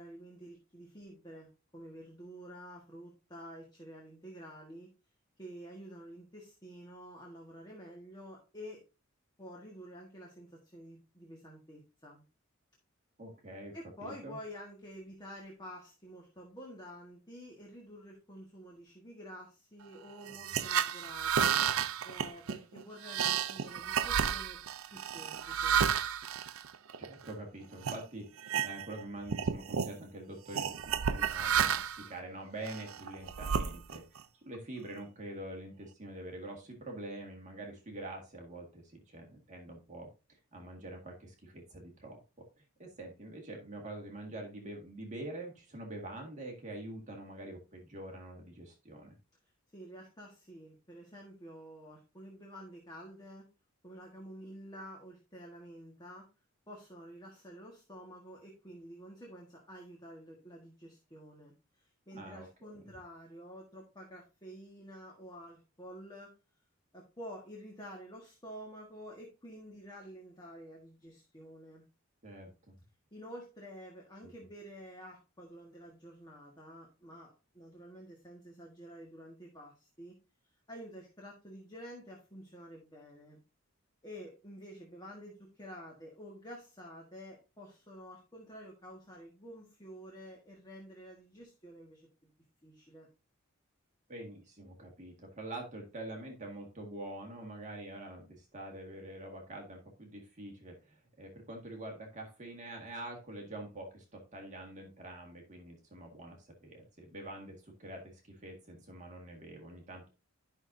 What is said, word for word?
alimenti ricchi di fibre come verdura, frutta e cereali integrali che aiutano l'intestino a lavorare meglio e può ridurre anche la sensazione di, di pesantezza. Ok, E poi capito. puoi anche evitare pasti molto abbondanti e ridurre il consumo di cibi grassi o molto elaborati, eh, perché può rendere una digestione più semplice. Certo, ho capito. Infatti, eh, quello che mi ha insomma, consigliato anche il dottore è masticare, no? Bene e più lentamente. Sulle fibre non credo l'intestino di avere grossi problemi, magari sui grassi a volte sì, cioè, tendo un po' a mangiare qualche schifezza di troppo. E senti, invece abbiamo parlato di mangiare, di, be- di bere, ci sono bevande che aiutano magari o peggiorano la digestione? Sì, in realtà sì, per esempio alcune bevande calde come la camomilla o il tè alla menta possono rilassare lo stomaco e quindi di conseguenza aiutare l- la digestione, mentre Ah, al ok. contrario troppa caffeina o alcol eh, può irritare lo stomaco e quindi rallentare la digestione. Certo. Inoltre, anche bere acqua durante la giornata, ma naturalmente senza esagerare durante i pasti, aiuta il tratto digerente a funzionare bene. E invece bevande zuccherate o gassate possono al contrario causare gonfiore e rendere la digestione invece più difficile. Benissimo, capito. Fra l'altro il tè alla menta è molto buono, magari ora d'estate bere roba calda è un po' più difficile. Eh, per quanto riguarda caffeina e alcol è già un po' che sto tagliando entrambe, quindi insomma buono a sapersi. Bevande zuccherate e schifezze, insomma non ne bevo, ogni tanto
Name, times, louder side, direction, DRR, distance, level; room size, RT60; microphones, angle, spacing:
voice 1, 0.0-4.9 5.4-8.8 9.4-12.2 13.7-24.6 24.9-25.8 49.7-53.5 53.8-56.3 56.7-66.3 66.9-71.8 73.1-80.2 80.7-83.4 84.0-92.1 92.6-93.1, equal, 20° left, -2 dB, 1.6 m, -49 dB
voice 2, 13.2-13.7 14.0-14.4 27.0-42.2 42.6-49.1 62.1-62.8 72.2-72.5 94.1-110.1, right 1 dB, 35° right, 1 dB, 1.8 m, -45 dB
sound 1, 20.3-27.3 27.8-28.0 28.4-29.0 29.3-29.9 30.5-32.1 32.6-34.2, right 8 dB, 70° right, 0.5 m, -32 dB
11.5 x 6.1 x 2.7 m, 0.30 s
head